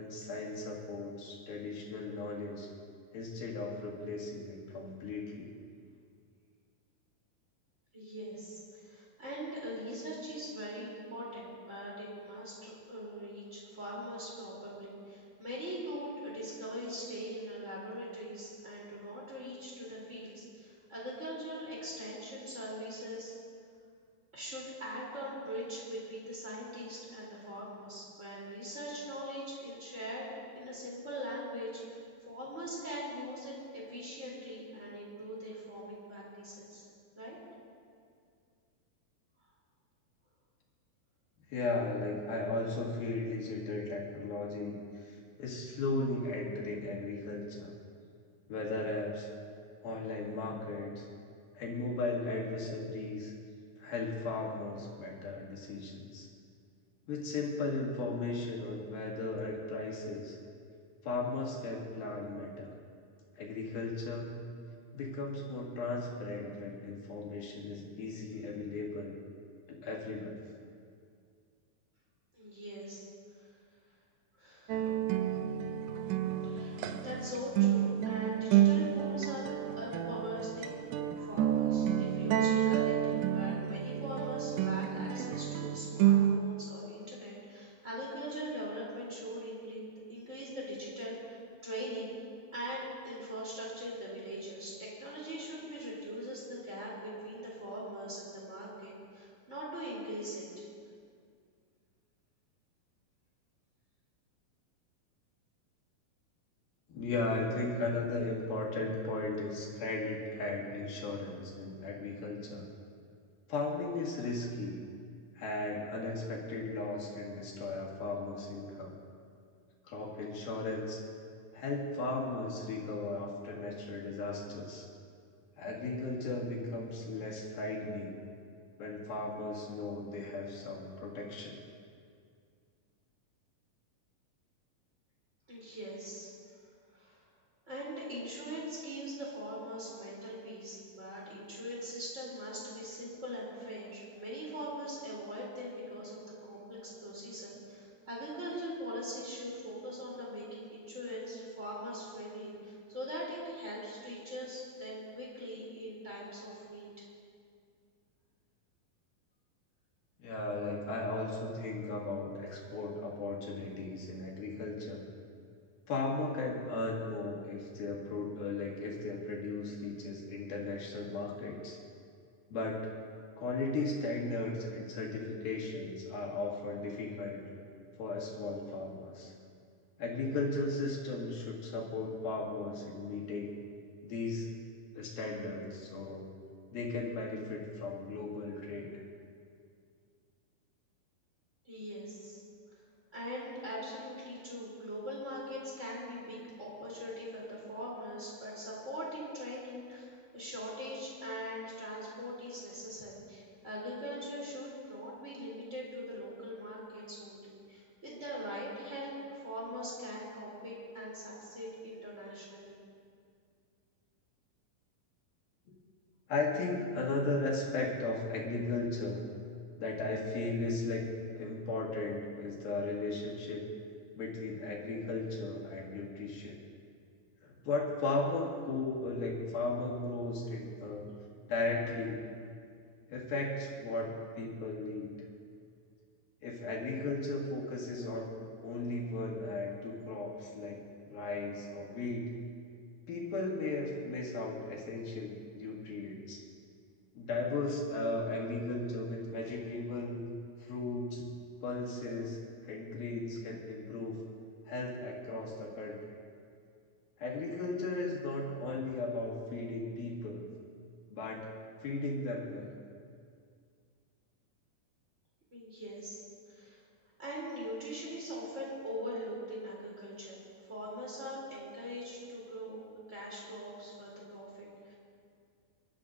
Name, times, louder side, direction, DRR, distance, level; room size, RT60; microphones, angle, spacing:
voice 1, 0.0-2.7 3.1-5.6 41.5-47.7 48.5-49.3 49.8-51.1 51.6-53.3 53.8-56.3 57.1-60.4 61.0-62.7 63.4-64.4 64.9-69.2 69.7-70.4 106.9-112.7 113.5-114.8 115.4-119.0 119.9-121.0 121.5-124.9 125.6-128.2 128.8-131.6 160.2-165.1 165.9-171.8 172.5-172.9 173.4-177.5 178.0-179.3 180.0-183.5 184.0-184.5 185.0-186.3 186.7-189.0 216.3-219.2 219.8-221.1 221.4-223.7 224.1-226.6 227.4-231.1 231.5-232.2 233.1-234.1 234.4-235.1 236.4-238.3 238.6-242.3 243.1-246.4 247.2-250.3 250.6-251.3 251.6-254.2 254.7-256.0 257.2-260.5 261.1-261.5 261.8-262.7, left 3 dB, 85° left, -3 dB, 3.7 m, -36 dB
voice 2, 7.9-23.4 24.3-36.9 37.2-37.4 72.3-73.1 73.4-73.5 74.4-75.0 76.4-79.5 79.8-80.7 81.2-92.1 92.5-100.7 135.5-136.3 136.9-137.2 137.7-157.0 191.6-192.4 193.1-212.8 265.5-266.2 266.5-266.8 267.2-272.8 273.1-274.9, equal, 20° right, -5 dB, 3.6 m, -42 dB
sound 1, 74.7-86.4, right 11 dB, 80° right, 1.8 m, -30 dB
26.5 x 12.5 x 2.7 m, 2.2 s
omnidirectional pair, 4.1 m